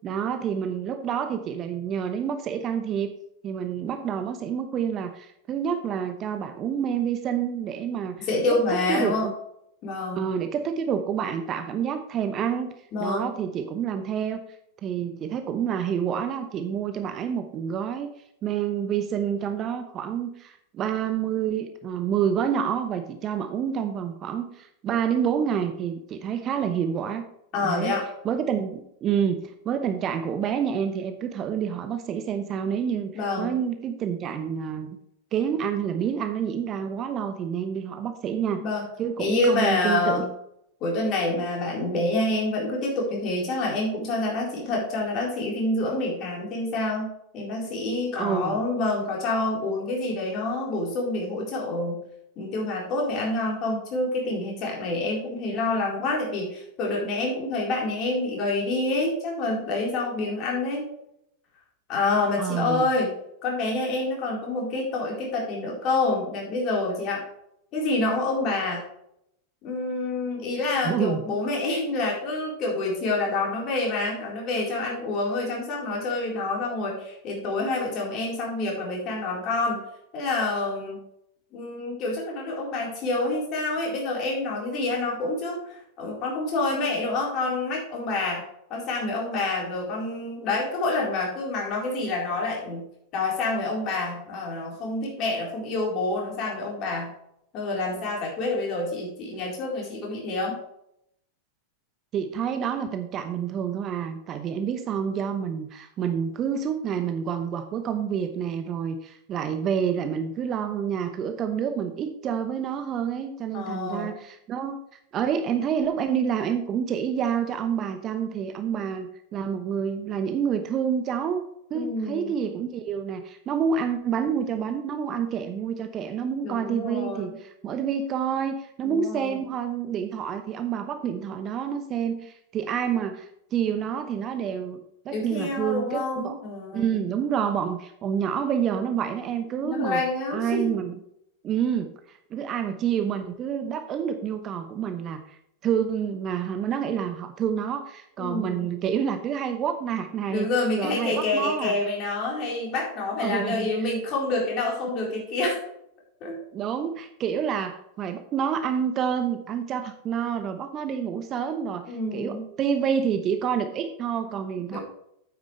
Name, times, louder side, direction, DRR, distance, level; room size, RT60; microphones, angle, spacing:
voice 1, 0.0-3.1 3.4-8.3 8.9-9.3 10.1-12.7 13.0-14.4 14.8-18.1 18.4-27.2 27.6-27.9 28.2-35.0 35.3-38.6 39.0-40.3 48.1-48.6 62.4-62.9 70.8-71.2 102.1-114.8 115.1-121.4 121.7-136.4 136.7-140.0 140.3-141.0 141.4-150.5 150.8-151.7 153.2-153.9 156.5-164.8, right 8 dB, 30° right, 8 dB, 0.8 m, -28 dB
voice 2, 8.2-9.3 9.8-10.3 12.9-13.3 27.5-28.0 33.1-33.5 38.6-38.8 39.2-40.3 40.8-47.1 47.3-52.0 52.4-60.9 61.9-63.1 63.4-67.2 67.7-68.8 69.6-79.8 80.1-81.0 81.5-88.4 88.7-92.9 93.1-97.1 97.5-100.6 113.5-114.1 121.7-122.3 126.4-127.4 128.8-129.4 135.1-136.9 139.6-140.6 148.2-148.6 150.3-155.6 156.2-156.4 161.9-162.4 164.7-164.8, left 2 dB, 35° left, -2 dB, 4.1 m, -27 dB
9.1 x 8.8 x 3.3 m, 0.76 s
figure-of-eight pair, 90°, 0 cm